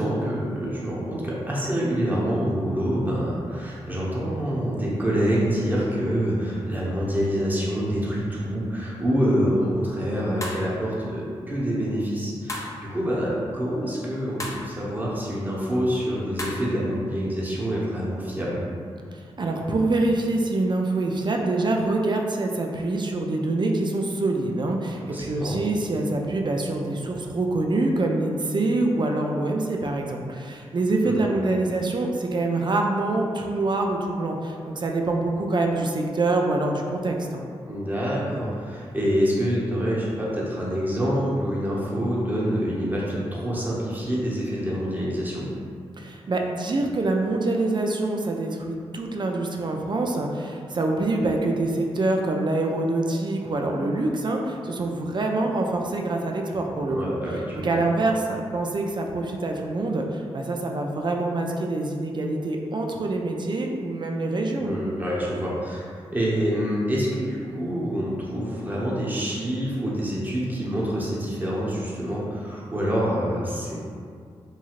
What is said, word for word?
que je me rends compte qu'assez régulièrement au boulot, ben, j'entends des collègues dire que la mondialisation détruit tout ou heu, au contraire, heu, qu'elle apporte, heu, que des bénéfices. Du coup, bah, comment est-ce qu'on peut savoir si une info sur les effets de la mondialisation est vraiment fiable? Alors, pour vérifier si une info est fiable, déjà regarde si elle s'appuie sur des données qui sont solides, hein. Et puis Forcément, aussi si elle s'appuie bah, sur des sources reconnues comme l'I N S E E ou alors l'O M C par exemple. Les effets de la mmh, mondialisation, c'est quand même rarement tout noir ou tout blanc. Donc ça dépend beaucoup quand même du secteur ou alors du contexte, hein. d'accord. Et est-ce que tu aurais, je sais pas, peut-être un exemple où une info donne une image peut-être trop simplifiée des effets de la mondialisation? Bah, dire que la mondialisation, ça détruit toute l'industrie en France, ça oublie bah, que des secteurs comme l'aéronautique ou alors le luxe hein, se sont vraiment renforcés grâce à l'export pour le Ouais, coup. bah, oui, tu Donc à m'étonnes. l'inverse, penser que ça profite à tout le monde, bah, ça, ça va vraiment masquer les inégalités entre les métiers ou même les régions, hein. Mmh, ouais, je vois. Et mmh, est-ce que du coup, on trouve vraiment des chiffres ou des études qui montrent ces différences justement? Ou alors, heu, c'est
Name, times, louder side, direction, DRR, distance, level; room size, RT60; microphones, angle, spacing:
voice 1, 0.0-18.6 25.1-25.6 31.0-31.3 37.7-45.5 56.9-57.8 64.6-65.8 66.1-73.8, equal, 15° right, -6 dB, 0.9 m, -26 dB
sound 1, 10.4-10.7 12.5-12.8 14.4-14.6 16.4-16.6, left 1 dB, 30° left, 0.6 m, -33 dB
voice 2, 19.4-37.4 46.0-57.1 57.6-64.8, right 2 dB, 40° right, 2 dB, 0.4 m, -25 dB
3.1 x 2.7 x 2.4 m, 2.2 s
supercardioid pair, 45°, 11 cm